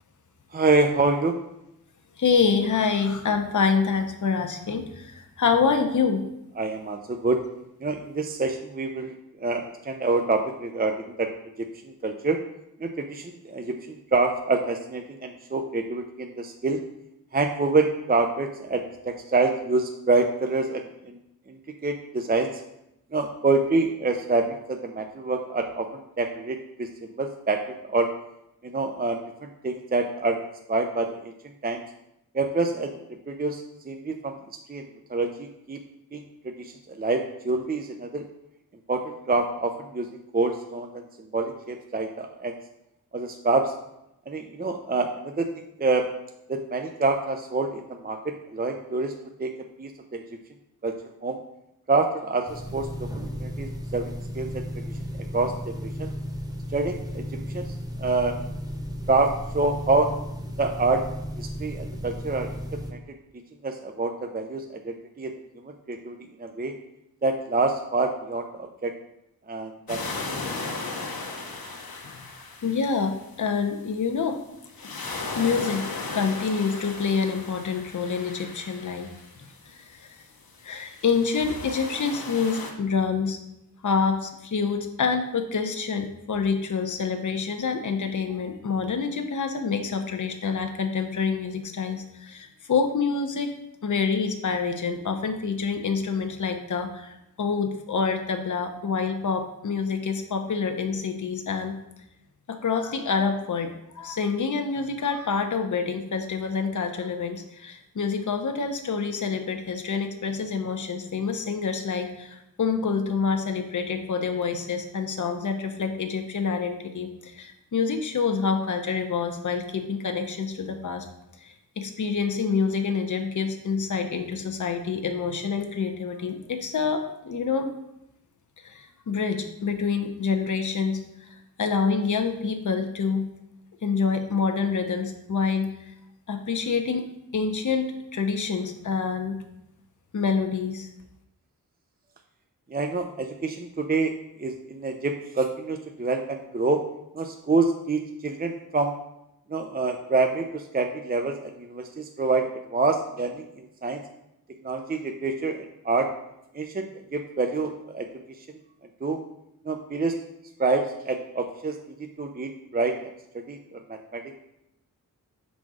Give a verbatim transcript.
Hi, how are you? Hey, hi, I'm fine, thanks for asking. How are you? I am also good. You know, in this session, we will uh, extend our topic regarding that Egyptian culture. You know, traditional Egyptian crafts are fascinating and show creativity in the skill. Hand-woven carpets and textiles use bright colors and in- intricate designs. You know, poetry, uh, ceramics, and the metalwork are often decorated with symbols, patterns, or you know, uh, different things that are inspired by the ancient times. Papyrus and reproduce scenery from history and mythology, keeping traditions alive. Jewelry is another important craft, often using gold, stones, and symbolic shapes like the eggs or the scarabs. And you know, uh, another thing uh, that many crafts are sold in the market, allowing tourists to take a piece of the Egyptian culture home. Crafts and also supports local communities preserving skills and tradition across generations. Studying Egyptians uh, craft show how the art, history, and the culture are interconnected, teaching us about the values, identity, and the human creativity in a way that lasts far beyond the object uh, themselves. Yeah, and you know, music continues to play an important role in Egyptian life. Ancient Egyptians used drums, harps, flutes, and percussion for rituals, celebrations, and entertainment. Modern Egypt has a mix of traditional and contemporary music styles. Folk music varies by region, often featuring instruments like the oud or tabla, while pop music is popular in cities and across the Arab world. Singing and music are part of weddings, festivals, and cultural events. Music also tells stories, celebrates history, and expresses emotions. Famous singers like Umm Kulthum are celebrated for their voices and songs that reflect Egyptian identity. Music shows how culture evolves while keeping connections to the past. Experiencing music in Egypt gives insight into society, emotion, and creativity. It's a, you know, bridge between generations, allowing young people to enjoy modern rhythms while appreciating ancient traditions and melodies. Yeah, I know education today is in Egypt continues to develop and grow. You know, schools teach children from you know uh, primary to secondary levels, and universities provide advanced learning in science, technology, literature, and art. Ancient Egypt value education uh, too. You know, priests, scribes, and officials needed to read, write, and study uh, mathematics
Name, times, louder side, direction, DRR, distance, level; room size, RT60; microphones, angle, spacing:
voice 1, 0.5-1.3 6.6-7.4 7.8-11.3 11.6-12.4 12.8-16.8 17.3-21.2 21.5-22.5 23.1-27.6 27.8-28.1 28.6-30.4 30.7-31.8 32.3-33.0 33.3-34.4 34.7-34.8 35.1-35.8 36.1-38.3 38.9-41.0 41.3-42.5 43.1-43.7 44.3-45.5 45.8-46.0 46.5-48.2 48.5-49.1 49.4-49.5 49.8-50.2 50.8-50.9 51.2-51.4 51.9-54.6 55.3-56.1 56.7-57.7 58.0-58.4 59.1-59.3 59.5-60.1 60.6-61.0 61.4-62.5 62.9-63.0 63.6-65.3 65.6-66.7 67.2-68.9 69.5-70.2 142.7-144.1 144.4-146.8 147.1-148.9 149.5-154.0 154.6-156.1 156.5-158.1 159.0-159.2 159.6-160.1 160.6-164.2, right 3 dB, 25° right, 4 dB, 0.6 m, -26 dB
voice 2, 2.2-6.2 71.9-72.0 72.6-74.4 74.9-75.0 75.4-75.8 76.1-79.1 79.7-79.8 80.6-83.4 83.8-93.5 93.8-101.8 102.5-121.1 121.4-127.7 128.6-131.0 131.6-133.3 133.8-135.7 136.3-139.4 140.1-140.9, left 5 dB, 55° left, 6 dB, 0.8 m, -27 dB
sound 1, 52.5-62.9, equal, 10° right, 1.1 m, -34 dB
sound 2, 69.9-73.6 74.7-79.7 80.5-82.7, left 3 dB, 85° left, 1.1 m, -36 dB
5.9 x 4.2 x 4.8 m, 0.84 s
cardioid pair, 60°, 35 cm